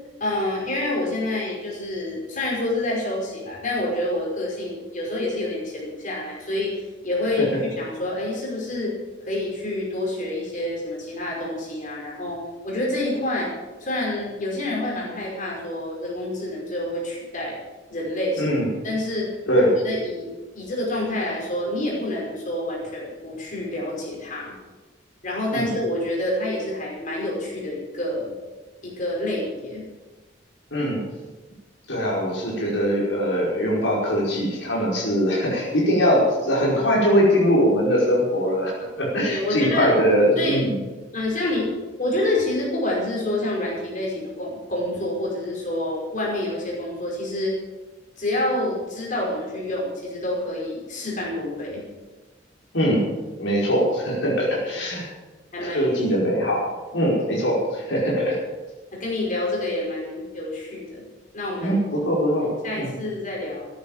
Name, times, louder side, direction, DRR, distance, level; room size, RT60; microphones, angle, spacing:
voice 1, 0.2-6.7 7.0-7.5 7.8-8.9 9.2-13.5 13.8-17.6 17.9-18.5 18.8-19.3 19.8-24.5 25.2-28.3 28.8-29.8 39.2-39.9 40.4-40.6 41.1-47.6 48.2-51.8 55.5-55.9 58.9-61.0 61.3-61.8 62.6-63.7, left 1 dB, 45° left, -4 dB, 5.3 m, -27 dB
voice 2, 31.9-38.7 39.0-40.8 52.7-53.0 53.4-55.1 55.6-56.6 56.9-58.4 61.6-62.5 62.8-62.9, equal, 80° left, -4 dB, 5.1 m, -21 dB
14.5 x 10.5 x 7.5 m, 1.2 s
head